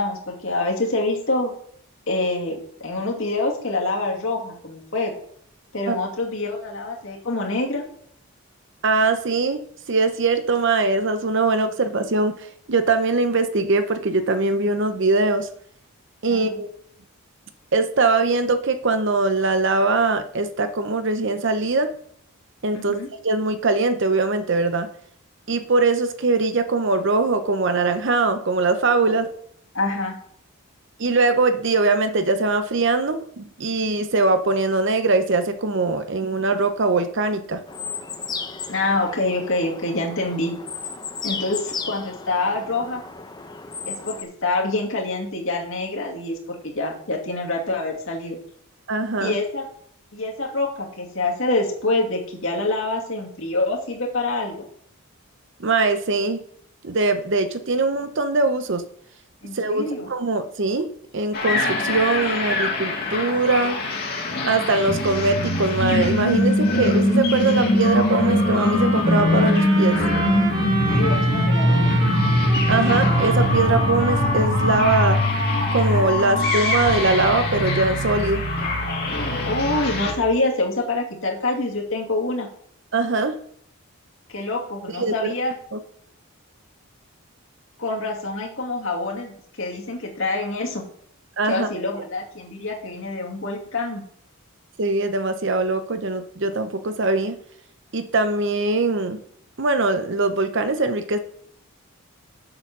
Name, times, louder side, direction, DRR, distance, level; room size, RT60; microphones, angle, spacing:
voice 1, 0.0-1.5 2.1-5.1 5.7-7.8 16.3-16.6 22.7-23.1 29.7-30.2 38.7-40.5 41.2-43.0 43.9-46.4 46.6-48.4 49.2-49.6 50.1-54.5 59.4-60.1 70.9-72.0 79.5-82.5 84.3-85.5 87.8-90.8 91.4-94.0, left 2 dB, 60° left, -1 dB, 2.4 m, -26 dB
voice 2, 8.8-9.6 9.9-15.5 16.2-16.7 17.7-21.9 22.6-23.0 23.2-24.9 25.5-29.3 31.0-37.6 48.9-49.4 55.6-56.4 56.8-58.8 59.5-63.8 64.5-70.0 72.7-75.2 75.7-78.4 82.9-83.3 84.9-85.1 85.7-85.8 91.4-91.7 94.8-97.4 97.9-99.2 99.6-101.2, right 3 dB, 55° right, 9 dB, 0.7 m, -21 dB
sound 1, 37.7-44.2, left 5 dB, 20° left, 0.7 m, -34 dB
sound 2, 61.3-80.1, left 1 dB, 45° left, 1.9 m, -21 dB
Trumpet, 68.1-75.9, right 3 dB, 25° right, 2.0 m, -31 dB
7.8 x 7.0 x 6.0 m, 0.64 s
head